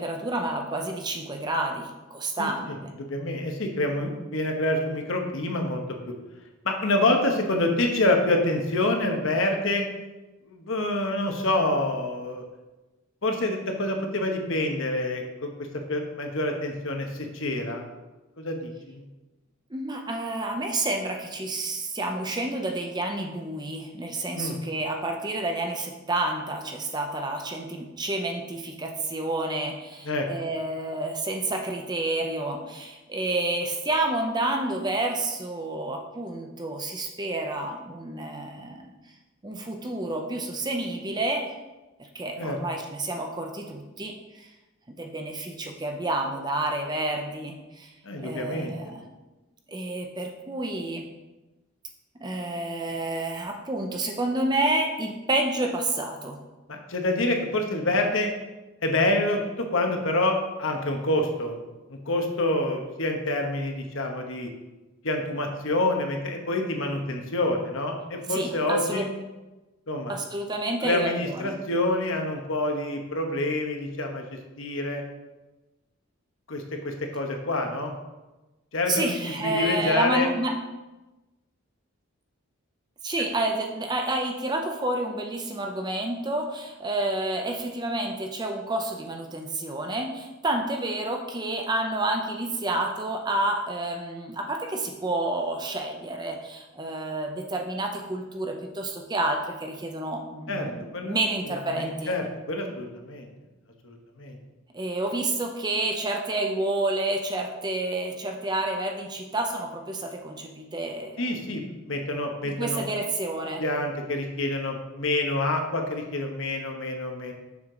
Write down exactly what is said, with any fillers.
Temperatura, ma quasi di cinque gradi, Sì, sì, costante. indubbiame eh sì, crea un viene a crearsi un microclima molto più ma una volta secondo te c'era più attenzione al verde? Boh, non so, forse da cosa poteva dipendere co questa più maggiore attenzione, se c'era? Cosa dici? Ma, ehm, a me sembra che ci stiamo uscendo da degli anni bui, nel senso Mh. che a partire dagli anni 'settanta c'è stata la centi cementificazione, Eh. ehm, senza criterio e stiamo andando verso, appunto, si spera un un futuro più sostenibile, perché Eh. ormai ce ne siamo accorti tutti del beneficio che abbiamo da aree verdi, Eh, indubbiamente. ehm, e per cui, ehm, appunto, secondo me il peggio è passato. Ma c'è da dire che forse il verde è bello tutto quanto, però ha anche un costo, un costo sia in termini, diciamo, di piantumazione, mentre e poi di manutenzione, no, e forse Sì, oggi, assolu somma, assolutamente le hai ragione. amministrazioni hanno un po' di problemi, diciamo, a gestire queste queste cose qua, no, cercano Sì, di ehm, la manu privilegiare ma Sì, hai de d hai hai tirato fuori un bellissimo argomento. Ehm, effettivamente c'è un costo di manutenzione, tant'è vero che hanno anche iniziato a ehm, a parte che si può scegliere, ehm, determinate culture piuttosto che altre che richiedono, Certo, mhmm, quello meno assolutamen interventi. certo, quello assolutamente, assolutamente. E ho visto che certe aiuole, certe certe aree verdi in città sono proprio state concepite Sì, sì, mettono in questa mettono direzione. piante che richiedono meno acqua, che richiedono meno meno me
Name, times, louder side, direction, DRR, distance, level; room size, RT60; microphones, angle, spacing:
voice 1, 0.0-2.9 19.7-38.9 39.4-41.5 42.1-44.5 44.9-47.9 48.2-49.0 49.7-51.1 52.2-56.4 68.3-69.1 70.1-71.6 78.9-80.5 83.0-102.2 104.7-111.2 112.4-113.6, right 2 dB, 20° right, 3 dB, 0.6 m, -29 dB
voice 2, 2.4-6.1 6.6-9.8 10.5-12.4 13.2-17.8 18.4-19.0 24.3-24.6 30.0-30.3 42.4-42.6 48.0-48.7 56.7-58.3 58.8-61.6 61.9-64.5 65.0-69.1 69.9-70.1 70.8-75.0 76.5-77.9 78.7-79.2 79.4-80.3 100.5-101.2 101.4-103.3 103.8-104.4 111.2-111.6 111.9-112.8 113.6-117.3, left 2 dB, 60° left, 3 dB, 1.1 m, -27 dB
7.1 x 6.6 x 3.8 m, 1.1 s
head